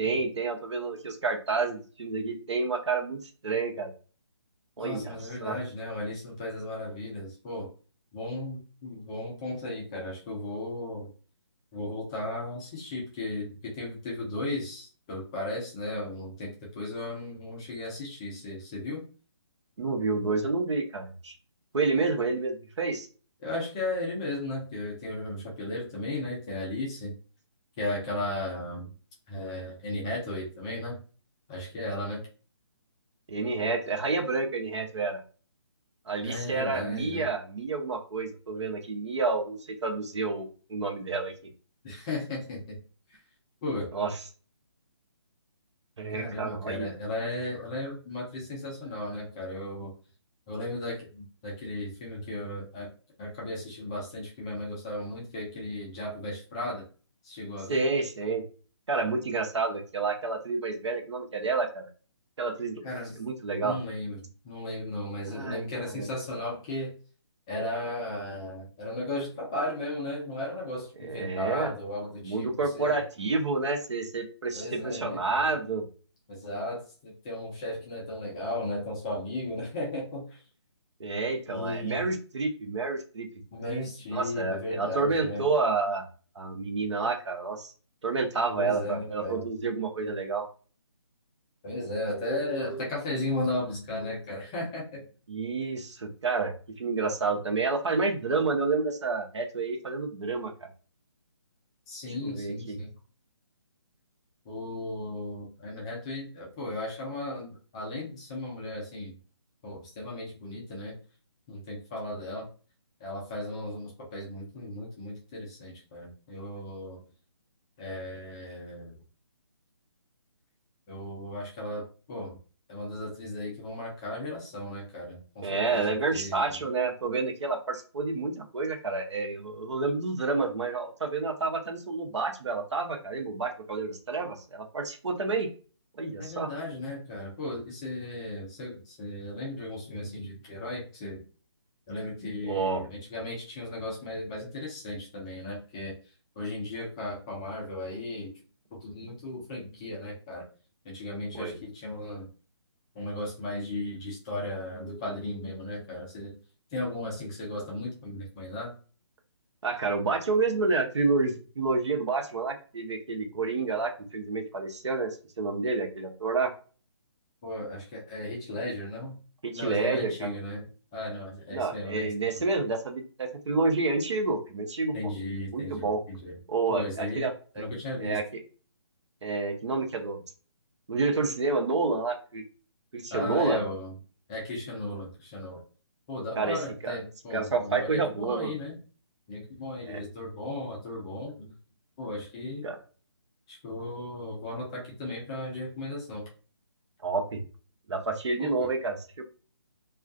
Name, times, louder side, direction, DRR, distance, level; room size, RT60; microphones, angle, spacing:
voice 1, 0.0-3.9 4.8-5.2 5.4-5.6 19.8-21.4 21.7-23.1 33.3-35.2 36.1-41.3 43.9-44.1 46.0-46.9 57.7-58.4 58.9-61.9 62.4-62.8 63.2-63.8 65.3-66.1 71.0-71.7 72.2-75.9 81.0-83.3 83.7-86.0 86.4-87.7 88.0-90.5 95.3-100.7 102.2-102.8 125.4-135.5 135.9-136.5 142.5-142.8 151.3-151.5 159.6-166.5 169.4-170.4 171.5-174.9 175.5-176.0 176.5-177.3 177.6-177.7 178.0-178.2 179.2-180.2 180.9-182.4 182.9-183.6 186.4-186.9 187.3-188.5 189.8-190.0 192.6-192.8 197.0-197.4 197.9-199.2, right 3 dB, 75° right, 4 dB, 0.7 m, -29 dB
voice 2, 4.8-7.7 8.1-11.1 11.7-19.0 23.4-27.1 27.8-28.9 29.3-31.0 31.5-32.3 36.2-37.3 41.8-42.8 43.1-43.2 43.6-43.9 46.1-49.9 50.5-52.9 53.2-56.8 57.2-57.8 62.8-63.2 63.6-64.2 64.4-66.9 67.5-73.0 74.5-75.5 76.3-80.4 81.5-82.1 83.5-85.4 88.6-89.4 91.6-95.0 101.9-102.9 104.5-109.1 109.6-110.9 111.5-112.5 113.0-117.0 117.8-119.0 120.9-122.4 122.7-126.6 136.2-141.2 141.9-146.0 146.4-148.3 148.7-150.4 150.8-152.3 152.9-156.4 156.7-158.7 167.4-169.2 169.5-170.6 170.9-172.1 174.9-176.3 176.7-177.2 177.6-178.2 183.1-183.9 184.3-185.6 186.1-188.8 189.3-191.5 192.0-192.7 193.5-196.2 198.4-198.7, left 1 dB, 10° left, -4 dB, 0.3 m, -35 dB
2.3 x 2.2 x 2.4 m, 0.38 s
hypercardioid pair, 160°, 15 cm